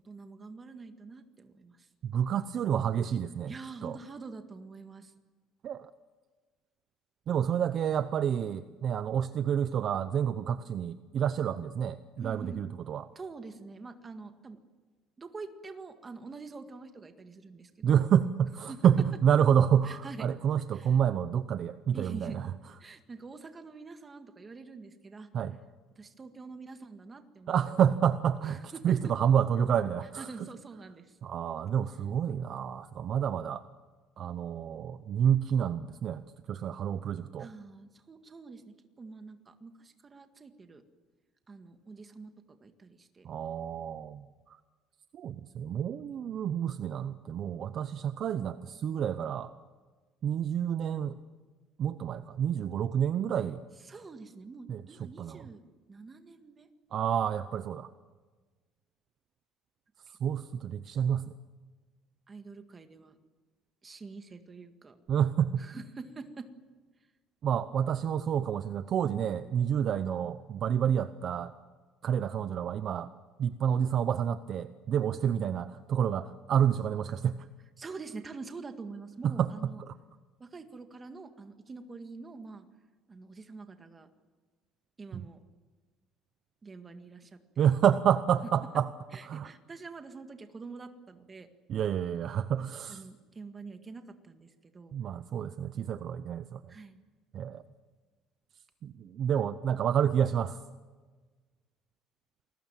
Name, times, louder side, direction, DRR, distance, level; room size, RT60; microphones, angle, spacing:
voice 1, 0.0-1.9 3.5-5.1 12.2-12.6 13.1-14.6 15.2-18.1 18.7-18.8 19.8-20.3 20.7-21.0 21.9-22.4 22.8-25.3 26.0-27.8 28.4-29.1 30.2-31.2 37.4-40.8 41.5-43.3 53.8-55.6 55.9-56.7 60.4-60.5 62.3-63.2 63.8-65.0 65.6-66.5 77.8-79.8 80.4-82.7 83.1-84.1 85.0-85.4 86.6-87.7 89.1-91.5 92.9-94.9 96.7-97.0, right 4 dB, 20° right, 7 dB, 1.8 m, -46 dB
voice 2, 2.0-3.5 3.8-4.0 5.6-5.9 7.3-13.1 17.8-22.5 25.3-25.6 27.5-30.3 31.2-33.6 34.2-37.5 43.2-44.2 45.1-49.5 50.2-51.2 51.8-53.6 54.7-54.8 55.2-55.5 56.9-57.9 60.2-61.3 65.1-65.7 67.4-71.5 72.0-73.1 73.4-77.4 79.2-79.9 85.1-85.2 87.6-88.9 89.3-89.5 91.7-93.0 94.9-96.6 97.3-97.6 98.8-100.6, right 8 dB, 40° right, 11 dB, 0.8 m, -29 dB
29.0 x 21.5 x 7.5 m, 1.4 s
cardioid pair, 160°, 0 cm